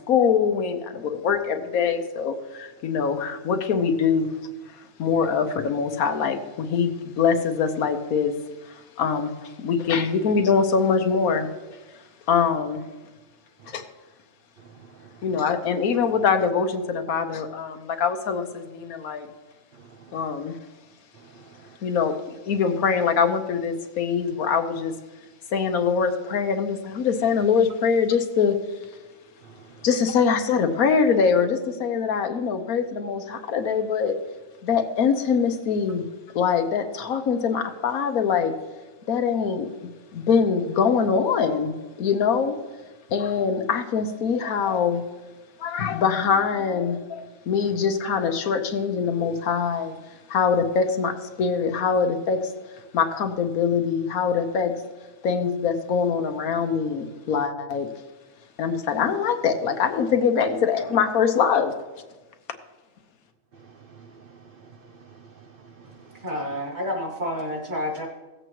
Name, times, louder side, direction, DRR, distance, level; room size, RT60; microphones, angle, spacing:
voice 1, 0.1-4.3 4.7-8.3 8.6-11.5 12.3-12.8 13.7-13.8 15.2-19.3 20.1-20.6 21.8-24.9 25.5-28.6 29.8-34.2 34.6-36.1 36.3-38.5 39.1-39.7 40.1-42.6 43.1-45.0 45.6-50.0 50.3-52.5 52.9-54.7 55.2-57.9 58.6-61.7, left 6 dB, 85° left, 7 dB, 1.3 m, -23 dB
voice 2, 19.8-20.2 21.5-21.6 29.6-29.7 63.6-66.1, right 5 dB, 60° right, 5 dB, 0.6 m, -50 dB
voice 3, 66.1-68.1, left 1 dB, 35° right, -3 dB, 2.6 m, -29 dB
17.5 x 7.8 x 3.1 m, 1.2 s
omnidirectional pair, 1.5 m